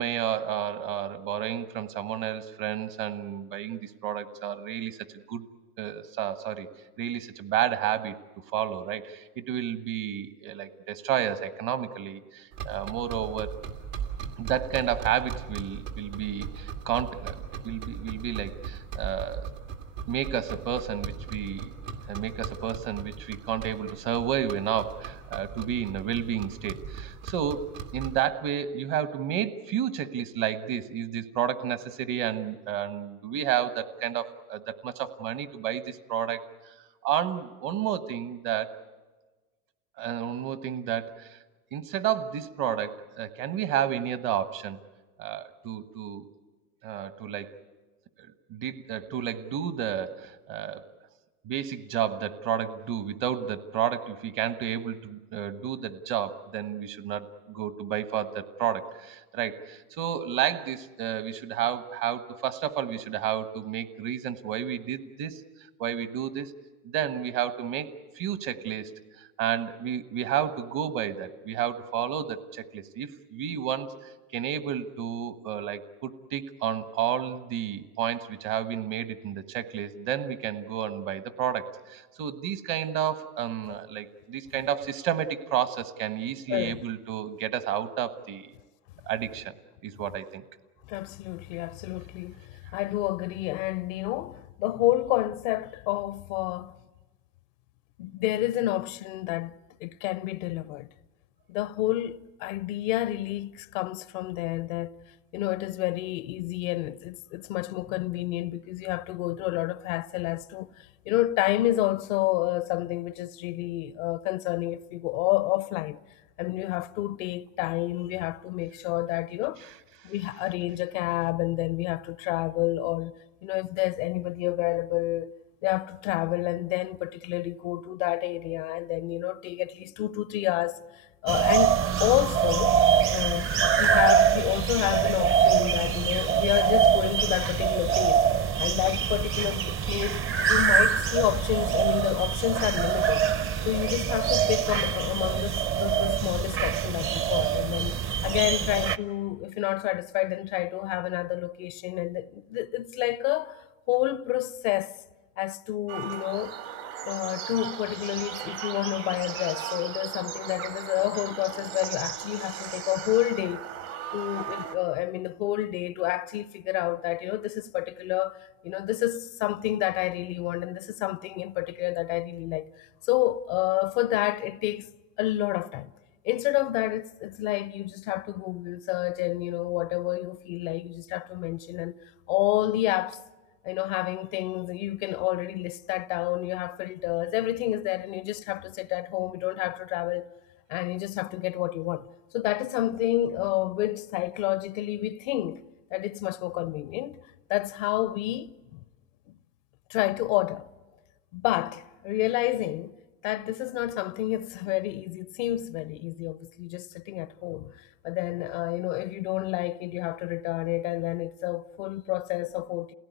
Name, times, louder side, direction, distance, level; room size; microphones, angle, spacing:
voice 1, 0.0-5.0 5.3-5.5 5.8-6.7 7.0-8.2 8.5-13.5 14.4-19.5 20.1-21.7 22.1-36.4 37.0-38.7 40.0-41.4 41.7-44.8 45.2-46.3 46.8-47.5 48.5-50.8 51.4-65.4 65.8-66.5 66.8-67.9 68.2-68.9 69.2-74.0 74.3-88.5 89.1-89.5 89.8-90.4 119.6-119.7 120.0-120.1, right 10 dB, 55° right, 1.4 m, -31 dB
sound 1, 12.5-28.3, right 7 dB, 85° right, 2.5 m, -38 dB
voice 2, 86.5-86.8 90.9-96.7 98.0-99.5 99.8-100.9 101.5-104.9 105.3-110.7 111.1-116.0 116.4-119.6 120.0-123.1 123.4-125.3 125.6-130.8 131.2-132.8 133.1-138.3 138.6-143.3 143.6-153.6 153.9-154.9 155.4-156.5 157.1-163.8 164.1-172.7 173.0-174.9 175.2-175.9 176.2-181.9 182.3-183.2 183.6-190.3 190.7-192.1 192.3-195.6 195.9-197.2 197.5-198.8 199.3-199.4 199.9-200.7 201.3-203.0 203.2-207.7 208.0-212.9, left 16 dB, 80° left, 0.7 m, -29 dB
sound 2, 131.3-149.0, right 8 dB, 35° right, 0.7 m, -24 dB
sound 3, 155.9-164.8, right 10 dB, 70° right, 2.5 m, -37 dB
28.0 x 17.5 x 9.6 m
supercardioid pair, 105°, 39 cm